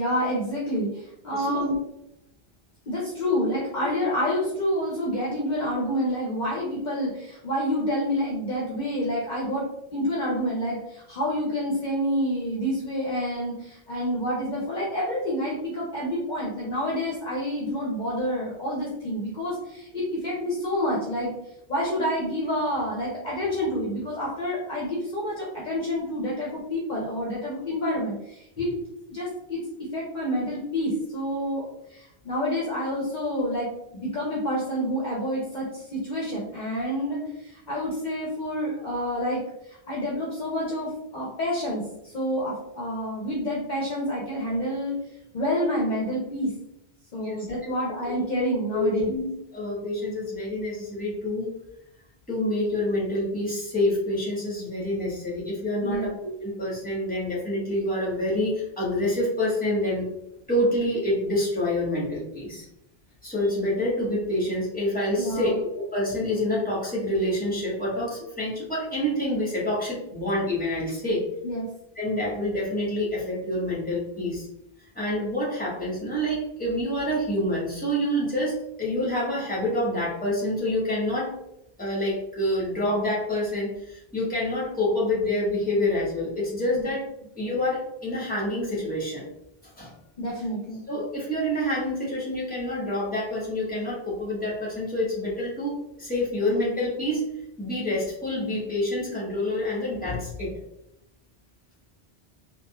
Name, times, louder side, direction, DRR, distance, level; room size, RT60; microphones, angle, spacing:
voice 1, 0.0-1.8 2.9-21.3 21.7-28.7 29.1-29.6 29.9-31.6 31.9-39.4 39.9-45.0 45.3-46.5 47.1-49.1 55.8-56.1 65.2-65.6 71.4-71.7 86.7-86.8 90.2-90.8, equal, 50° left, -5 dB, 0.7 m, -28 dB
voice 2, 1.3-1.7 3.3-3.4 47.2-47.5 48.0-48.1 48.7-49.2 49.5-51.5 52.3-56.1 56.4-60.1 60.5-62.7 63.2-71.2 72.0-74.5 74.9-81.3 81.8-87.1 87.4-89.3 89.6-89.9 90.9-97.2 97.6-100.5, left 1 dB, 10° left, -6 dB, 1.1 m, -27 dB
3.5 x 2.4 x 2.2 m, 0.83 s
omnidirectional pair, 1.0 m